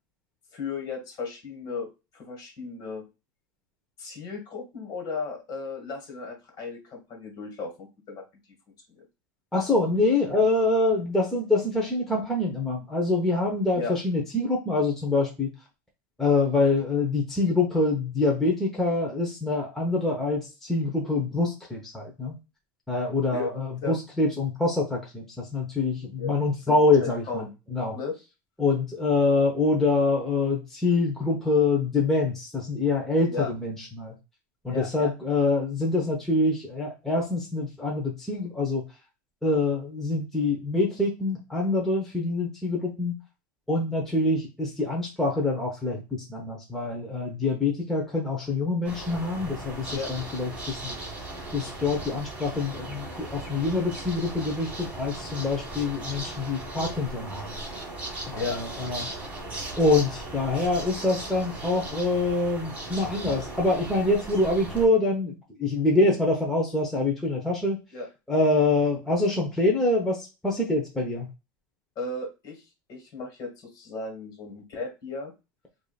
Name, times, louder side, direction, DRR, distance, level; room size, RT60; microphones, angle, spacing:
voice 1, 0.5-3.0 4.0-8.2 13.7-13.9 23.3-23.5 23.8-24.0 26.2-26.3 26.7-27.5 27.9-28.1 33.3-33.5 34.7-35.4 49.9-50.1 58.3-58.6 67.9-68.1 71.9-75.3, left 4 dB, 40° left, 2 dB, 1.6 m, -35 dB
voice 2, 9.5-15.5 16.2-22.4 22.9-27.4 27.7-28.0 28.6-34.1 34.6-38.8 39.4-43.2 43.7-51.0 51.5-57.5 58.3-59.1 59.8-67.8 68.3-71.3, left 2 dB, 5° left, -2 dB, 0.8 m, -25 dB
sound 1, 48.8-64.9, right 2 dB, 15° right, 1.5 m, -37 dB
4.8 x 2.6 x 2.3 m, 0.27 s
supercardioid pair, 135°, 11 cm